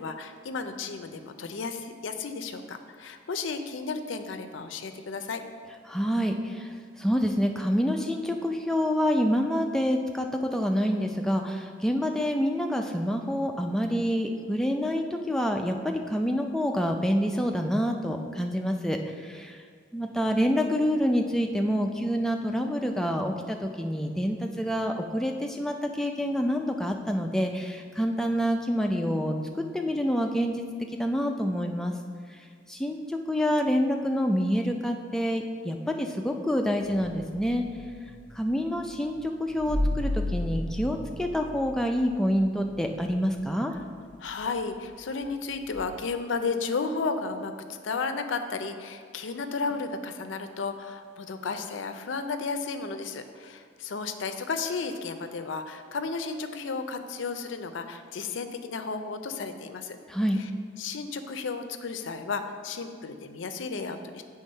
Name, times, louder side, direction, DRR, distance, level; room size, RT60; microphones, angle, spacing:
voice 1, 0.0-5.4 43.7-43.8 44.2-47.5 47.8-60.0 60.4-60.5 60.8-64.2, left 4 dB, 75° left, 8 dB, 0.5 m, -33 dB
voice 2, 5.9-19.6 19.9-30.6 31.0-31.9 32.3-32.4 32.7-37.6 38.3-43.7 60.1-60.4, equal, 5° left, 3 dB, 0.3 m, -27 dB
sound 1, 36.8-38.1 39.6-42.2 42.7-42.8 45.8-45.9, left 1 dB, 80° right, 1.3 m, -31 dB
7.7 x 3.5 x 5.4 m, 2.1 s
head